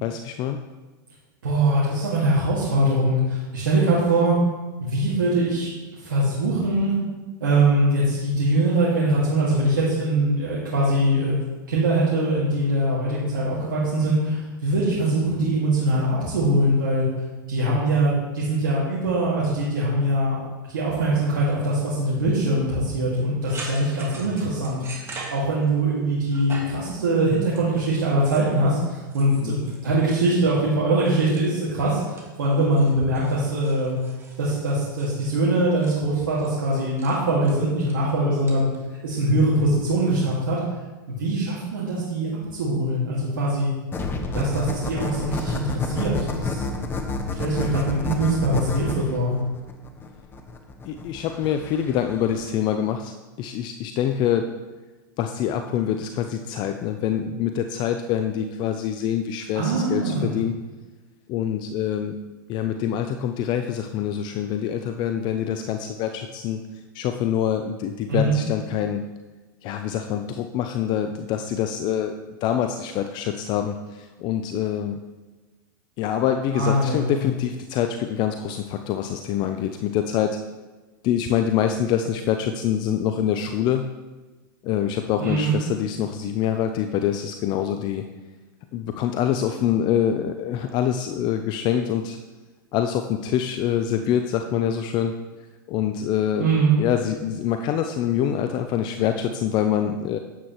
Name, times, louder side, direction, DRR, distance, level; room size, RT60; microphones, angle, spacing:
voice 1, 0.0-0.6 24.3-24.4 29.4-29.6 50.9-54.5 55.2-60.5 61.3-62.2 62.5-66.6 66.9-69.0 69.6-72.1 72.4-75.0 76.0-80.4 81.0-83.9 84.6-88.1 88.7-92.2 92.7-95.1 95.7-96.5 96.8-100.2, left 9 dB, 40° left, 7 dB, 0.5 m, -25 dB
voice 2, 1.4-4.4 4.8-7.0 7.4-11.4 11.7-17.1 17.5-20.4 20.7-34.0 34.4-38.7 39.0-40.6 41.1-43.7 44.3-46.6 47.3-49.4 59.5-60.4 68.1-68.3 76.5-77.2 85.2-85.5 96.4-96.7, right 1 dB, 85° right, -7 dB, 2.0 m, -22 dB
sound 1, 23.4-25.9 26.2-26.9 27.5-28.5 29.1-30.7 31.0-31.8 32.2-36.0 36.4-36.6 37.0-37.1 37.4-38.0 38.5-38.8, right 3 dB, 25° right, 2.1 m, -42 dB
sound 2, 43.9-52.4, left 3 dB, 20° left, 1.0 m, -30 dB
9.3 x 8.4 x 3.1 m, 1.2 s
hypercardioid pair, 110°, 11 cm